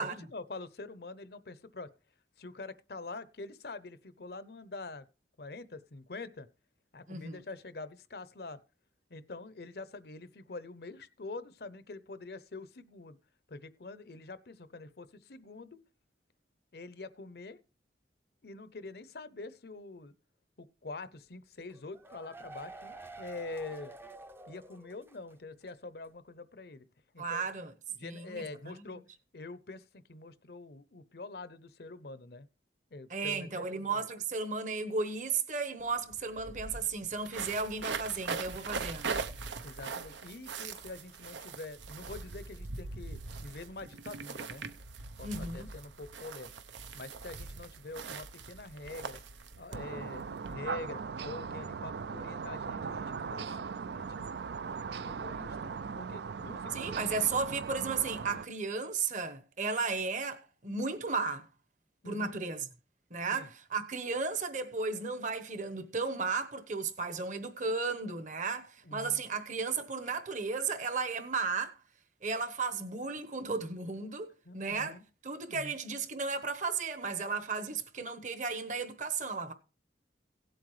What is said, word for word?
A gente não, eu falo, o ser humano, ele não pensa no próximo. Se o cara que tá lá, que ele sabe, ele ficou lá no andar quarenta, cinquenta, a comida Uhum. já chegava escassa lá. Então, ele já sabia, ele ficou ali o mês todo sabendo que ele poderia ser o segundo. Porque quando ele já pensou, quando ele fosse o segundo, ele ia comer e não queria nem saber se o, o quatro, cinco, seis, oito para lá para baixo é, ia comer ou não, entendeu? Se ia sobrar alguma coisa para ele. Então, Claro, gen- sim, é, mostrou, exatamente. eu penso assim que mostrou o, o pior lado do ser humano, né? É, É, pelo menos então, essa ele visão. mostra que o ser humano é egoísta e mostra que o ser humano pensa assim: se eu não fizer, alguém vai fazer, então eu vou fazendo. Exatamente. E que se a gente não tiver, não vou dizer que a gente tem que viver numa ditadura, né? Posso até ser um pouco polêmico. Mas se a gente não tiver uma pequena regra, é, regra, ou alguém ali para orientar a gente, a gente não vai conseguir garantir o bem-estar. Porque no final Sim, das mas é contas, só ver, por exemplo, assim, a criança, ela é muito má por uhum, natureza, né? sim, A criança depois não vai virando tão má porque os pais vão educando, né? Mas uhum, assim, a criança por natureza, ela é má, ela faz bullying com todo mundo, né? uhum, Tudo que a uhum. gente diz que não é pra fazer, mas ela faz isso porque não teve ainda a educação, ela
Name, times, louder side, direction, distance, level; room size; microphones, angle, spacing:
voice 1, 0.0-1.9 2.4-5.0 5.4-6.5 6.9-8.6 9.1-13.2 13.5-15.8 16.7-17.6 18.4-20.1 20.6-23.9 24.5-26.8 27.1-27.5 28.0-29.0 29.3-32.5 32.9-34.0 39.6-44.6 45.2-46.5 46.9-49.2 49.6-54.2 55.0-57.2 62.0-62.4 63.3-63.5 68.8-69.2 74.5-75.0 75.5-75.8, left 3 dB, 60° left, 0.7 m, -45 dB
voice 2, 7.1-7.4 27.2-27.7 28.0-28.5 33.1-39.1 45.2-45.7 56.7-61.5 62.0-62.7 63.1-71.8 72.2-74.3 74.5-75.0 75.2-79.5, right 4 dB, 45° right, 1.1 m, -34 dB
Aplauso com Gritos, 21.7-25.3 25.6-25.7 26.0-26.1, right 2 dB, 15° right, 0.5 m, -49 dB
sound 1, 35.8-35.9 36.1-50.6, right 4 dB, 90° right, 0.8 m, -41 dB
sound 2, 49.7-58.4, right 5 dB, 70° right, 0.4 m, -39 dB
17.0 x 7.9 x 3.2 m
head